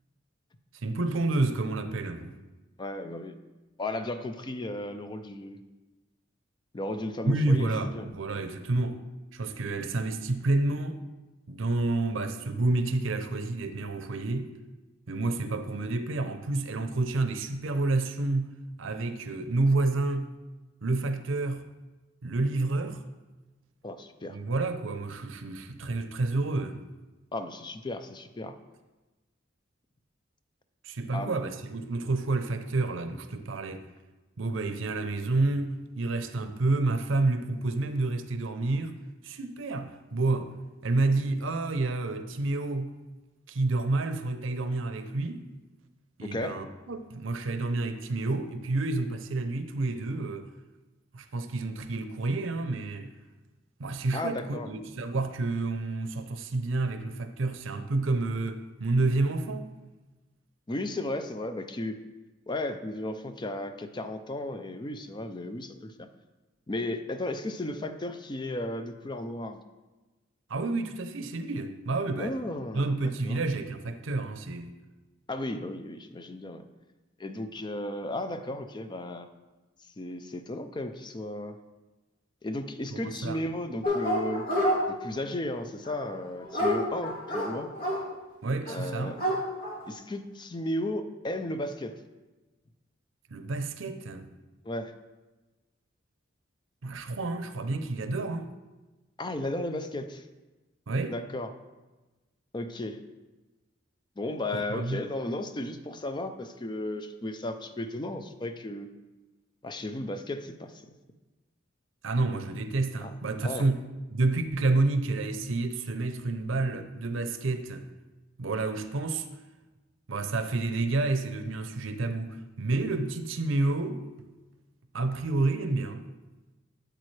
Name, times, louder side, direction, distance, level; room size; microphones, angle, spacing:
voice 1, 0.8-2.3 7.3-9.0 9.3-11.0 11.5-14.5 15.1-18.5 18.8-20.3 20.8-21.6 22.2-23.0 24.3-26.8 30.8-33.9 34.4-39.0 39.2-40.6 40.8-42.9 43.5-45.4 46.2-50.5 51.1-53.1 53.8-59.7 70.5-72.3 72.7-74.7 82.9-83.4 88.4-89.1 93.3-94.3 96.8-98.5 100.9-101.2 104.5-105.0 112.0-113.8 114.1-117.9 118.4-119.3 120.1-124.0 124.9-126.0, right 2 dB, 85° right, 0.6 m, -29 dB
voice 2, 2.8-3.3 3.8-5.6 6.7-8.1 23.8-24.4 27.3-28.5 31.1-31.4 46.2-46.6 54.1-54.7 60.7-62.0 62.5-66.1 66.7-69.6 72.2-73.4 75.3-76.6 77.2-79.3 80.0-81.6 82.4-84.5 84.9-87.7 88.7-89.2 89.9-91.9 94.6-94.9 99.2-100.2 101.1-101.5 102.5-103.0 104.2-108.9 109.6-110.9 113.0-113.1 113.4-113.7, left 1 dB, 25° left, 0.5 m, -34 dB
Dog, 83.8-84.8 85.9-88.0 88.7-88.8 89.0-89.8, equal, 50° left, 2.0 m, -28 dB
8.5 x 7.9 x 3.2 m
head